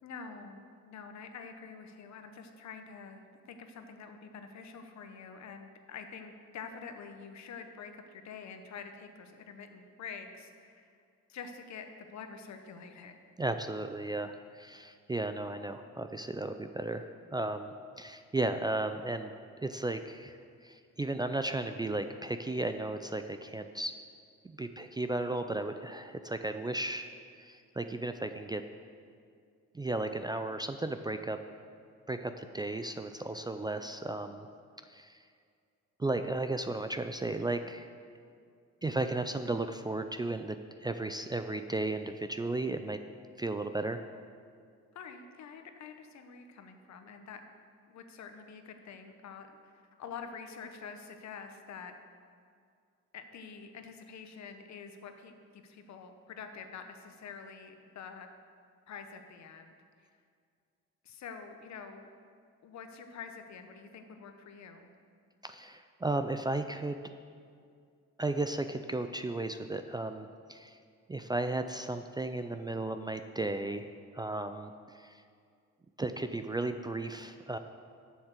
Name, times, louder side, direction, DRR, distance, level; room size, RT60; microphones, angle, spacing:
voice 1, 0.0-10.9 11.3-13.2 44.9-47.4 47.9-51.9 53.1-58.3 58.9-59.7 60.0-60.1 61.0-62.1 62.6-64.9, left 6 dB, 65° left, 6 dB, 1.0 m, -47 dB
voice 2, 13.4-19.3 19.6-20.4 20.6-23.9 24.4-27.1 27.4-28.6 29.7-31.4 32.1-34.5 34.9-35.2 36.0-37.9 38.8-43.0 43.4-44.0 65.4-67.0 68.2-70.8 71.1-73.9 74.1-75.2 76.0-77.6, right 2 dB, 15° right, 8 dB, 0.3 m, -35 dB
7.3 x 7.2 x 6.5 m, 2.2 s
cardioid pair, 90°, 30 cm